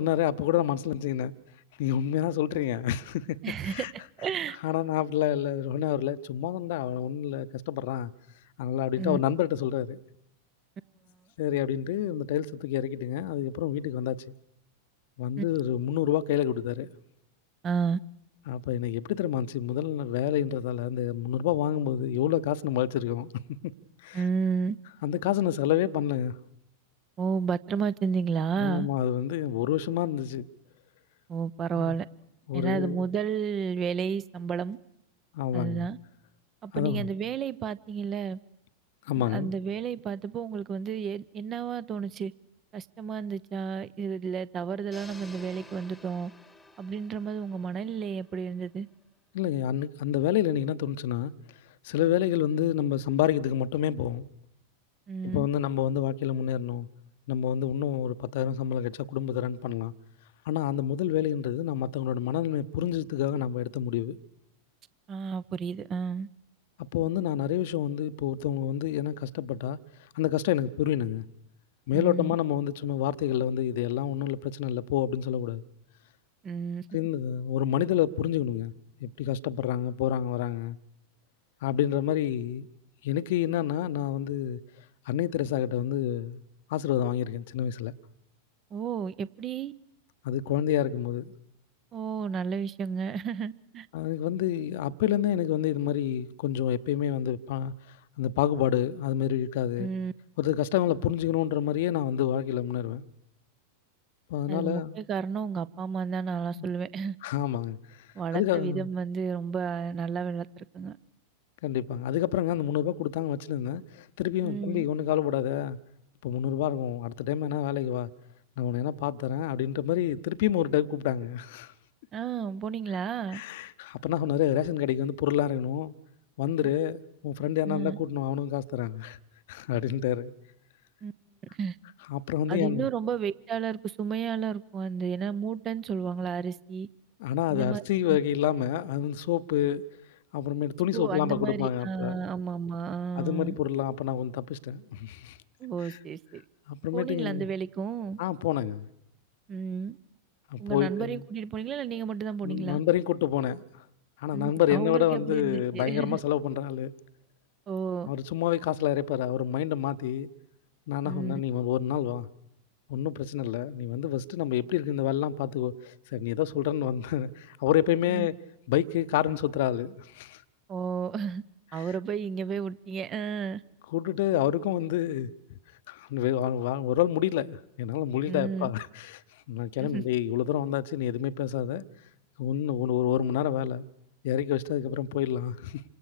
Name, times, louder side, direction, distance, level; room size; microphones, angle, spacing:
voice 1, 0.0-1.3 1.8-3.4 3.7-3.9 4.6-8.1 8.6-10.0 11.4-14.2 15.2-16.9 18.5-23.3 23.6-23.7 24.0-24.2 25.0-26.3 28.6-30.5 31.8-31.9 32.5-33.0 35.3-35.9 36.7-37.1 39.1-39.5 49.3-51.3 51.8-54.3 55.2-56.9 57.3-59.9 60.5-64.2 66.9-69.8 70.1-71.2 71.9-75.6 76.9-78.7 79.0-80.8 81.6-82.7 83.0-84.6 85.1-86.4 86.7-87.9 90.2-91.3 93.9-97.7 98.2-99.9 100.4-103.0 104.3-104.9 106.5-106.7 107.2-107.8 108.3-108.9 111.6-115.8 116.2-118.1 118.6-121.7 123.3-125.9 126.4-129.2 129.5-130.3 132.1-132.9 137.2-139.8 140.3-142.2 143.2-145.4 145.8-146.0 146.7-147.5 148.2-148.9 150.5-151.2 152.4-153.6 154.2-156.9 158.1-160.3 160.9-162.3 162.9-168.3 168.7-170.4 171.8-171.9 173.9-175.3 175.9-179.2 179.5-181.8 182.4-183.9 184.2-185.8, left 11 dB, 50° left, 1.0 m, -28 dB
voice 2, 3.4-3.9 4.2-4.6 9.0-9.2 15.4-15.5 17.6-18.0 24.1-24.8 27.2-28.9 31.3-32.1 32.5-34.8 35.5-36.0 36.6-38.4 39.1-42.3 42.7-46.3 46.8-48.9 55.1-55.5 65.1-66.3 71.9-72.4 76.4-76.8 88.7-89.7 91.9-93.9 99.8-100.1 104.5-107.2 108.1-111.0 114.4-114.9 122.1-123.4 126.6-126.7 127.6-128.0 131.0-131.1 131.6-131.8 132.5-136.9 137.5-137.8 138.1-138.2 140.9-143.6 145.6-146.4 146.9-148.2 149.5-150.0 150.6-152.8 154.3-156.2 157.7-158.1 161.0-161.3 168.1-168.3 170.7-171.4 171.7-173.6 178.3-178.7 179.8-180.0, right 6 dB, 30° right, 0.9 m, -32 dB
sound 1, 44.9-48.9, left 2 dB, 10° left, 1.4 m, -52 dB
28.0 x 25.5 x 6.7 m
figure-of-eight pair, 90°, 0 cm